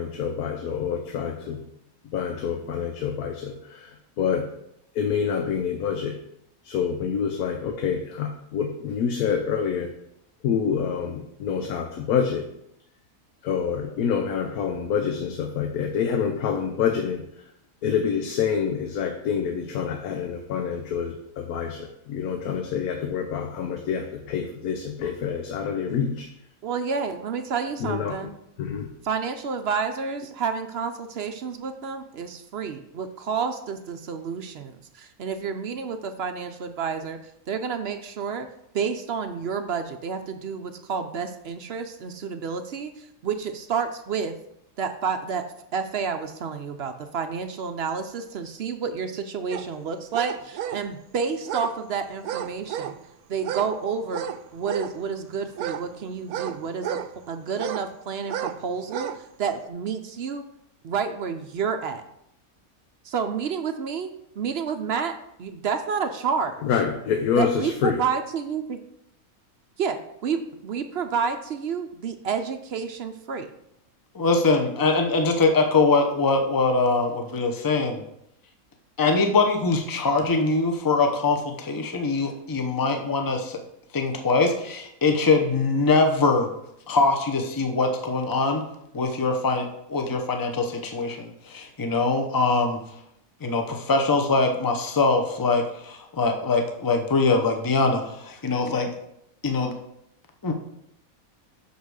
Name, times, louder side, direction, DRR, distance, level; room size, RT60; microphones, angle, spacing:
voice 1, 0.0-1.6 2.1-3.9 4.2-4.5 5.0-6.2 6.7-9.9 10.4-12.4 13.4-17.2 17.8-26.3 27.8-28.1 28.6-28.9 66.6-68.0, left 7 dB, 85° left, 4 dB, 1.2 m, -27 dB
voice 2, 26.6-28.4 29.0-37.2 37.5-38.5 38.7-44.4 44.8-45.4 45.7-53.0 53.3-54.3 54.5-57.0 57.3-60.5 60.8-62.0 63.0-66.8 67.3-68.8 69.8-73.5, right 6 dB, 60° right, 7 dB, 0.7 m, -30 dB
sound 1, 49.5-49.7 50.1-50.9 51.4-51.8 52.2-53.0 53.4-53.7 54.1-55.0 55.5-57.1 57.5-57.9 58.2-58.6 58.9-59.2 59.6-59.7, right 10 dB, 90° right, 1.1 m, -32 dB
voice 3, 74.1-78.0 79.0-83.6 83.9-86.5 86.9-88.6 88.9-92.8 93.4-98.9 99.4-99.7 100.4-100.5, left 3 dB, 20° left, 4 dB, 0.7 m, -23 dB
6.0 x 5.6 x 6.4 m, 0.79 s
omnidirectional pair, 1.5 m